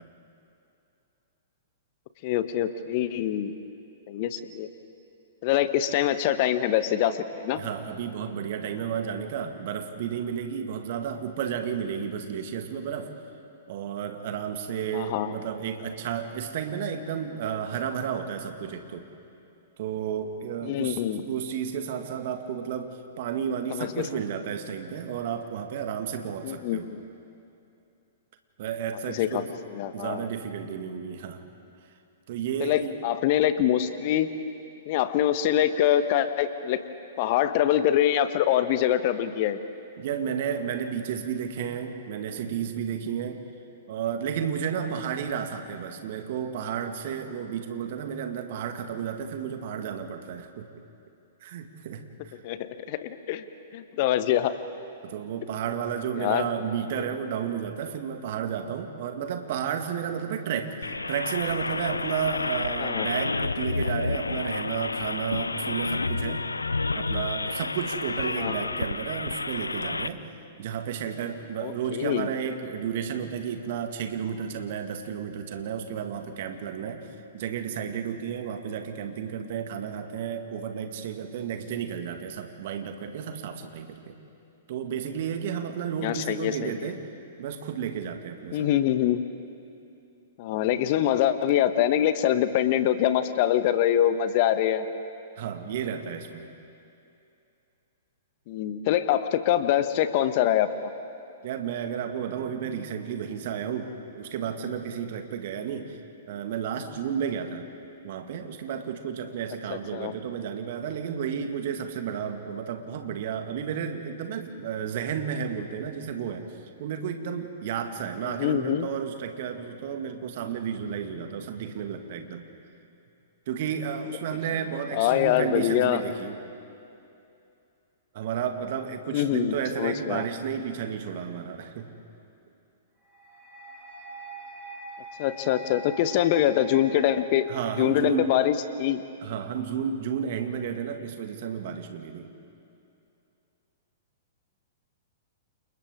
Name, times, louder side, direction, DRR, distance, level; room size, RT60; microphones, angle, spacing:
voice 1, 2.2-3.5 4.1-4.7 5.4-7.6 14.9-15.3 20.6-21.2 23.7-24.1 26.4-27.0 29.1-29.4 29.7-30.3 32.6-34.3 34.9-36.8 37.2-39.6 52.4-52.6 52.9-53.4 53.7-54.6 56.2-56.5 62.8-63.1 68.4-68.7 71.6-72.3 86.0-86.9 88.5-89.2 90.4-94.8 98.5-100.9 109.9-110.1 118.2-118.9 124.9-126.0 129.1-130.2 135.2-137.5 137.8-139.0, left 11 dB, 45° left, 11 dB, 1.1 m, -24 dB
voice 2, 7.6-13.1 13.7-19.1 19.8-26.9 28.6-29.5 29.9-31.4 32.3-33.0 40.0-43.4 43.9-50.7 51.4-52.3 55.0-66.4 66.9-70.2 70.6-77.1 77.3-84.2 84.7-87.0 87.4-88.7 95.4-96.5 101.4-106.0 106.3-107.7 108.0-116.5 116.8-122.4 123.5-126.4 128.1-131.9 137.5-138.3 139.2-142.3, right 8 dB, 50° right, 6 dB, 1.9 m, -32 dB
sound 1, 60.8-70.1, left 3 dB, 80° left, 0.5 m, -30 dB
sound 2, 133.1-138.1, right 3 dB, 30° right, 6.2 m, -43 dB
29.5 x 28.5 x 3.7 m, 2.7 s
figure-of-eight pair, 110°, 0 cm